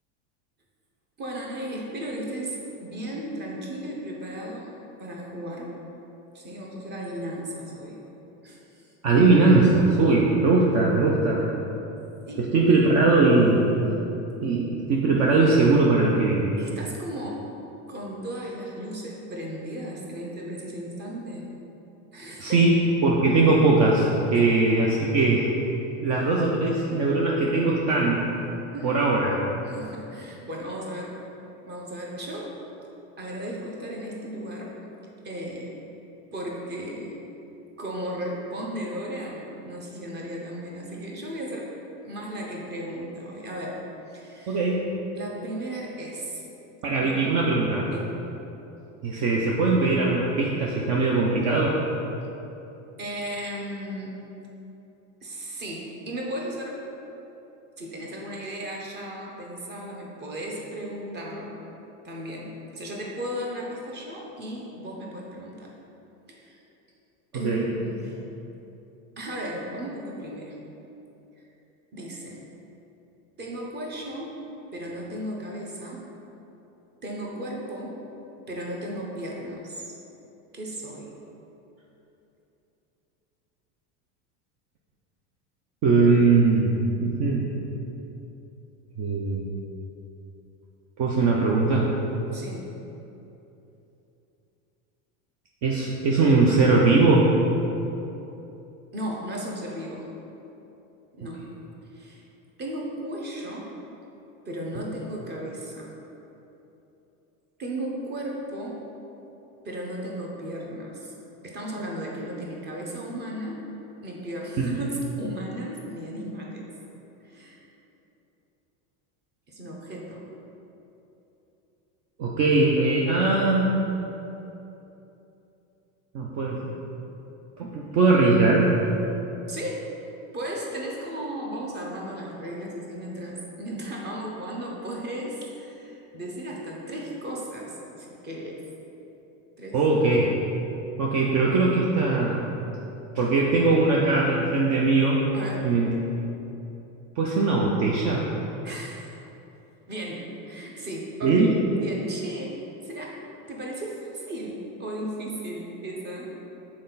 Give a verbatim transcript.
Bueno, Ney, espero que estés bien, tranquilo y preparado para jugar. Sí, vamos a hacer adivinanzas hoy. Adivinanzas, uy, me gusta, me gusta. Sí. Estoy preparado y, y estoy preparado y seguro para lo que viene. ¿Estás como con todas las luces prendidas en este preciso instante? Sí, porque tengo pocas, eh, así que las dos o tres neuronas que tengo están por ahora. Bueno, vamos a ver. Vamos a ver. Yo agradezco estar en este lugar eh, porque como respondedora no sé si andaría tan bien. Así que yo voy a ser más la que pregunta hoy. A ver, Ok. la primera es... Para Vicky, una pregunta. Dime. ¿Se, se pueden pedir algunas pistas si está medio complicado? Em, sí, y me puedes hacer, si tenés alguna idea ya pensada, me podés preguntar también. O sea, yo te puedo dar una pista yo y vos me podés preguntar. Ok. Em, a ver, vamos con la primera. Dice, tengo cuello, pero no tengo cabeza. Tengo cuerpo, pero no tengo piernas. ¿Qué soy? Um, ujú. Eh, ¿Puedo hacer una pregunta? Sí, ¿Es, es un ser vivo? no, no es un ser vivo. No. Ok. Tengo cuello, pero no tengo cabeza. Tengo cuerpo, pero no tengo piernas. Estamos hablando de que no tiene cabeza humana, ni piernas humanas, ni animales. Es un objeto. Ok, eh, ah, no, puede ser. ¿Pu- pu- ¿Puedo arriesgar? Sí, pues tenés como, vamos armando las reglas así mientras, mientras vamos jugando, podés decir hasta tres cosas, si querés. Tres. Ok, ok, pero creo que esta, porque tengo una acá enfrente mío, A ver, y me- ¿puede ser una botella? bien. Sí, ok, ¿Sí? bien. Che, ¿será, te pareció fácil o difícil esa?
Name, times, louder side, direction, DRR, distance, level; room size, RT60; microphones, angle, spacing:
voice 1, 1.2-5.7 6.3-8.0 8.4-8.9 12.3-12.5 16.6-17.5 17.9-21.4 22.1-22.6 24.3-24.5 25.0-25.1 28.7-29.0 29.7-31.2 31.6-32.5 33.2-34.8 35.2-35.7 36.3-37.2 37.8-41.7 42.0-43.8 44.1-44.6 45.1-46.4 46.9-47.2 47.9-48.1 53.0-54.2 55.2-56.8 57.8-61.6 62.0-65.7 66.3-66.6 67.3-68.2 69.2-70.5 71.9-72.4 73.4-74.3 74.7-76.1 77.0-78.0 78.5-79.9 80.5-81.1 92.3-92.7 98.9-100.1 101.1-101.5 101.8-102.2 102.6-103.7 104.4-105.9 107.6-108.8 109.6-111.1 111.4-113.6 114.0-116.7 117.2-117.6 119.5-120.2 129.5-129.8 130.3-138.6 139.6-139.8 145.3-145.7 148.6-149.2 149.8-151.5 151.7-153.2 153.5-156.3, right 1 dB, 25° right, -2 dB, 1.1 m, -35 dB
voice 2, 9.0-11.5 12.4-13.6 14.4-16.5 22.4-25.5 26.0-28.2 28.8-29.3 44.5-44.8 46.8-47.9 49.0-51.8 67.4-67.7 85.8-87.5 89.0-89.4 91.0-91.9 95.6-97.3 114.6-114.8 122.2-123.7 126.1-126.7 127.6-128.7 139.7-140.3 141.0-142.4 143.2-145.2 145.6-145.9 147.2-148.3 151.2-151.5, right 3 dB, 50° right, -2 dB, 0.7 m, -20 dB
6.4 x 4.3 x 4.1 m, 3.0 s
supercardioid pair, 130°, 38 cm